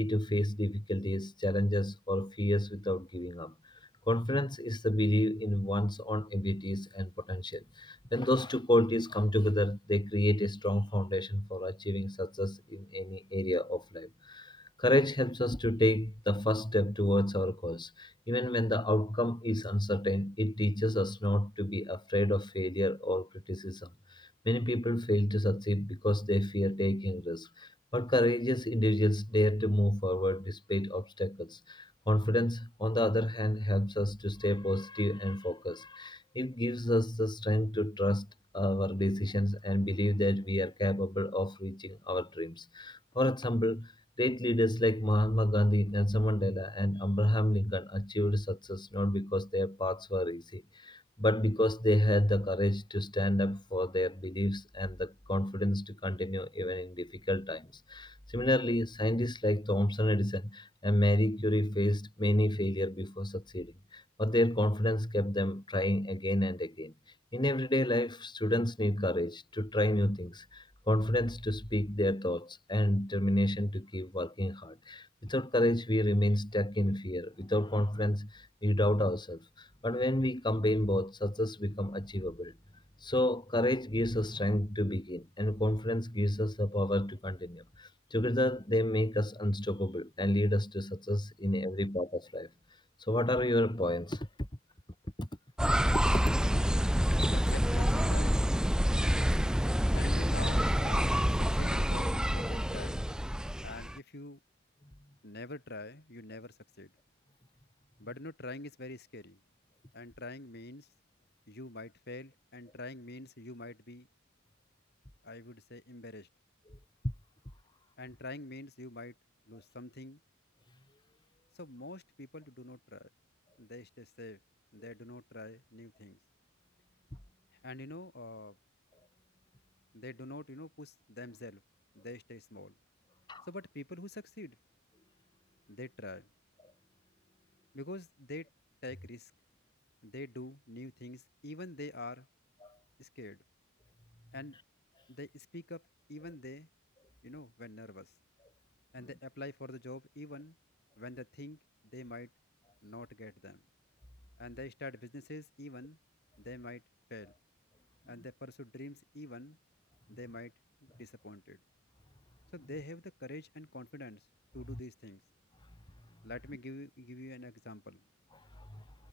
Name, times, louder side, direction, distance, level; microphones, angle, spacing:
voice 1, 0.0-3.5 4.1-23.9 24.2-38.3 38.5-43.9 44.2-66.9 67.3-82.5 83.0-92.5 93.1-94.3 95.2-95.3 95.7-95.8 96.0-96.3 98.9-99.2 133.3-133.4 164.7-164.8, left 1 dB, 20° left, 2.7 m, -30 dB
sound 1, 95.6-104.0, equal, 5° right, 1.1 m, -28 dB
voice 2, 97.3-98.3 99.9-103.1 103.6-104.4 105.2-106.9 108.0-109.4 109.9-110.9 111.5-114.1 115.2-116.3 118.0-119.1 119.5-120.2 121.5-123.1 123.6-124.4 124.7-126.2 127.6-128.6 129.9-131.6 131.9-132.7 133.5-134.6 135.7-136.3 137.7-138.5 138.8-139.3 140.0-142.3 143.0-143.4 144.3-144.5 145.1-145.8 146.1-146.7 147.2-148.1 148.9-150.6 151.0-151.6 151.9-152.3 152.8-153.6 154.4-156.0 156.4-156.8 157.1-157.3 158.1-159.6 160.1-160.5 160.8-161.6 162.5-164.3 164.5-165.2 166.2-168.0, left 2 dB, 50° left, 4.4 m, -46 dB
head